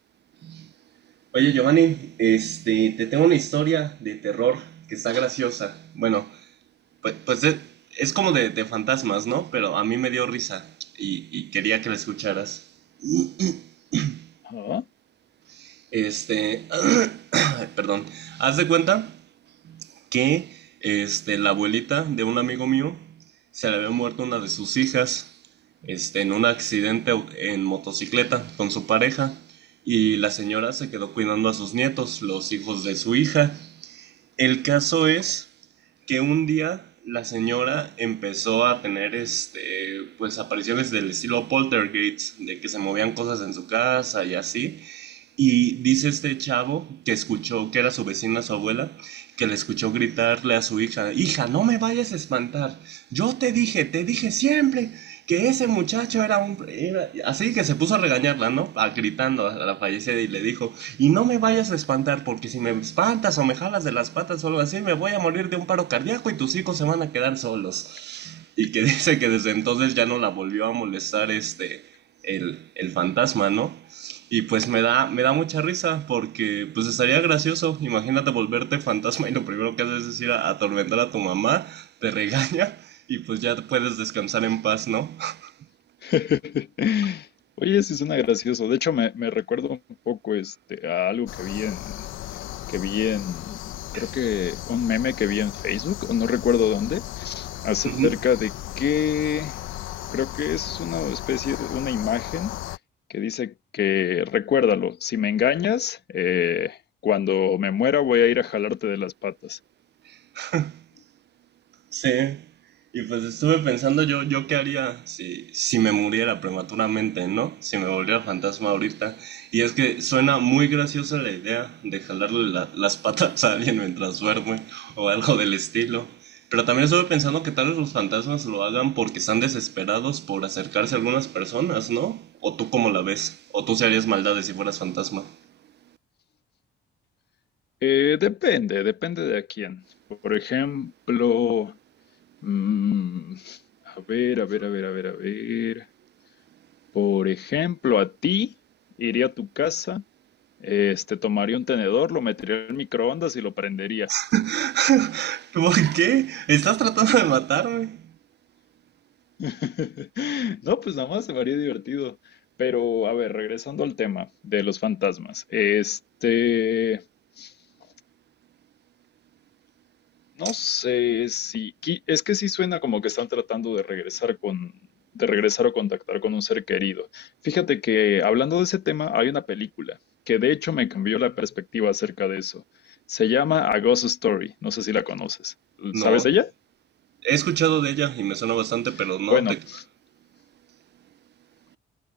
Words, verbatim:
Oye, Giovanni, este, te tengo una historia de terror que está graciosa. Bueno, pues, pues es, es como de, de fantasmas, ¿no? Pero a mí me dio risa y, y quería que la escucharas. Ajá. Este, perdón, haz de cuenta que este, la abuelita de un amigo mío se le había muerto una de sus hijas este, en un accidente en motocicleta con su pareja y la señora se quedó cuidando a sus nietos, los hijos de su hija. El caso es que un día la señora empezó a tener este, pues apariciones del estilo poltergeist, de que se movían cosas en su casa y así. Y dice este chavo que escuchó, que era su vecina, su abuela, que le escuchó gritarle a su hija: hija, no me vayas a espantar. Yo te dije, te dije siempre que ese muchacho era un... era-". Así que se puso a regañarla, ¿no? A, gritando a la fallecida y le dijo: y no me vayas a espantar, porque si me espantas o me jalas de las patas o algo así, me voy a morir de un paro cardíaco y tus hijos se van a quedar solos. Y que dice que desde entonces ya no la volvió a molestar este, el, el fantasma, ¿no? Y pues me da, me da mucha risa porque pues estaría gracioso. Imagínate volverte fantasma y lo primero que haces es ir a atormentar a tu mamá, te regaña y pues ya te puedes descansar en paz, ¿no? Oye, sí suena gracioso. De hecho, me, me recuerdo un poco este, a algo que vi en, que vi en, creo que un meme que vi en Facebook, o no recuerdo dónde, Ujú. acerca de que, creo que es una especie de una imagen que dice que, recuérdalo, si me engañas, eh, cuando me muera voy a ir a jalarte de las patas. Sí. Y pues estuve pensando yo, yo qué haría si, si me muriera prematuramente, ¿no? Si me volviera fantasma ahorita. Y es que suena muy graciosa la idea de jalarle la- las patas a alguien mientras duerme o algo del estilo. Pero también estuve pensando que tal vez los fantasmas lo hagan porque están desesperados por acercarse a algunas personas, ¿no? ¿O tú cómo la ves? ¿O tú se harías maldades si fueras fantasma? Eh, depende, depende de a quién. Por ejemplo, mm, a ver, a ver, a ver, a ver, a ver. Por ejemplo, a ti iría a tu casa, este, tomaría un tenedor, lo metería en microondas y lo prendería. ¿Por qué? ¿Estás tratando de matarme? No, pues nada más se me haría divertido. Pero, a ver, regresando al tema de los fantasmas. Este, no sé si, qui- es que sí suena como que están tratando de regresar con, de regresar o contactar con un ser querido. Fíjate que hablando de ese tema, hay una película que de hecho me cambió la perspectiva acerca de eso. Se llama A Ghost Story. No sé si la conoces. ¿Sabes de No. ella? He escuchado de ella y me suena bastante, pero no te... Bueno,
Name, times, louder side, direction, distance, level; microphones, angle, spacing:
voice 1, 1.3-6.4 7.0-12.6 13.0-14.3 15.5-19.2 19.6-23.1 23.5-25.3 25.8-29.5 29.9-34.1 34.4-35.5 36.1-71.8 72.2-85.5 93.9-94.0 97.9-98.1 110.4-110.8 111.9-112.4 112.9-135.4 154.1-158.0 170.4-170.5 185.9-186.3 187.2-189.6, right 11 dB, 60° right, 0.6 m, -24 dB
voice 2, 14.5-14.8 86.0-87.3 87.6-89.8 90.1-92.1 92.7-93.6 93.9-98.5 98.8-99.6 100.1-102.5 103.1-109.6 137.8-139.8 140.2-141.7 142.4-143.6 143.9-145.8 146.9-148.5 149.0-150.0 150.6-154.1 159.4-162.2 162.6-167.0 167.4-167.5 170.4-174.7 175.1-180.0 180.3-182.6 183.1-185.5 185.8-186.5 189.3-189.8, left 9 dB, 55° left, 1.3 m, -24 dB
sound 1, 91.3-102.8, left 13 dB, 85° left, 1.1 m, -36 dB
cardioid pair, 90°, 20 cm